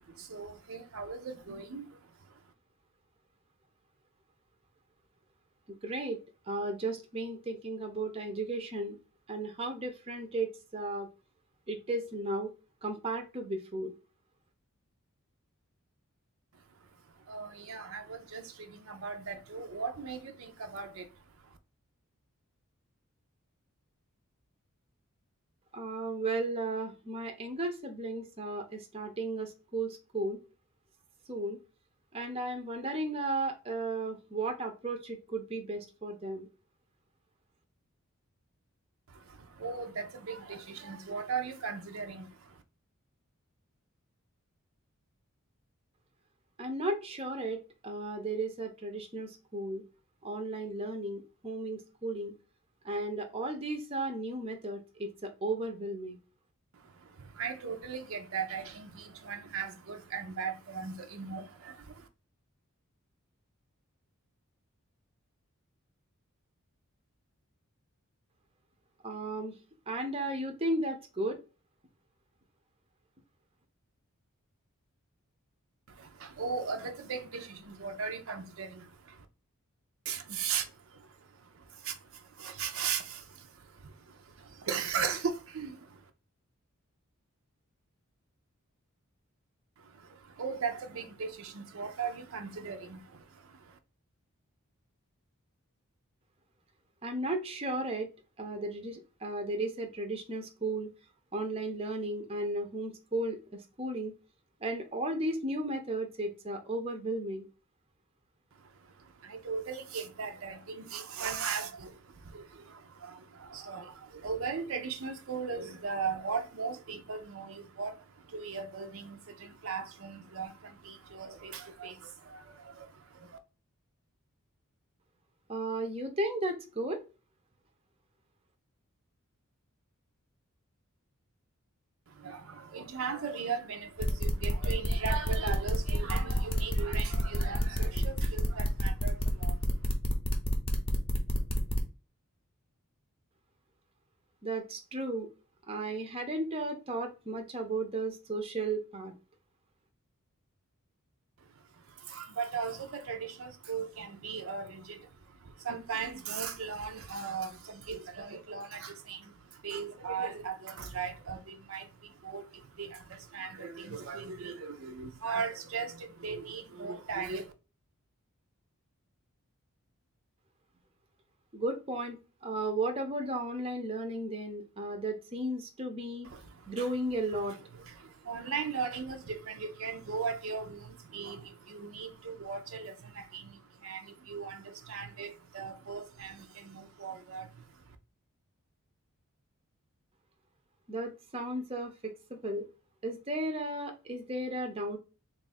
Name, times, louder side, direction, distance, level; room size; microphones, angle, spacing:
voice 1, 0.0-2.4 16.5-21.6 39.1-42.6 56.7-62.1 75.9-79.3 80.1-86.1 89.8-93.8 108.5-123.4 132.1-139.9 151.4-167.5 176.2-176.9 177.3-188.0, right 5 dB, 65° right, 0.5 m, -38 dB
voice 2, 5.8-6.2 6.5-9.0 9.3-11.1 11.7-12.5 12.8-13.9 25.7-30.4 31.3-31.6 32.1-36.5 46.6-49.8 50.2-52.3 52.8-56.2 69.0-69.6 69.9-71.4 97.0-98.1 98.4-100.9 101.3-104.1 104.6-107.5 125.5-127.0 144.4-145.3 145.7-149.1 171.5-176.3 176.7-177.6 190.9-192.7 193.0-195.0, right 2 dB, 25° right, 0.6 m, -35 dB
sound 1, 134.0-141.8, equal, 25° left, 0.7 m, -29 dB
3.7 x 2.4 x 4.1 m
head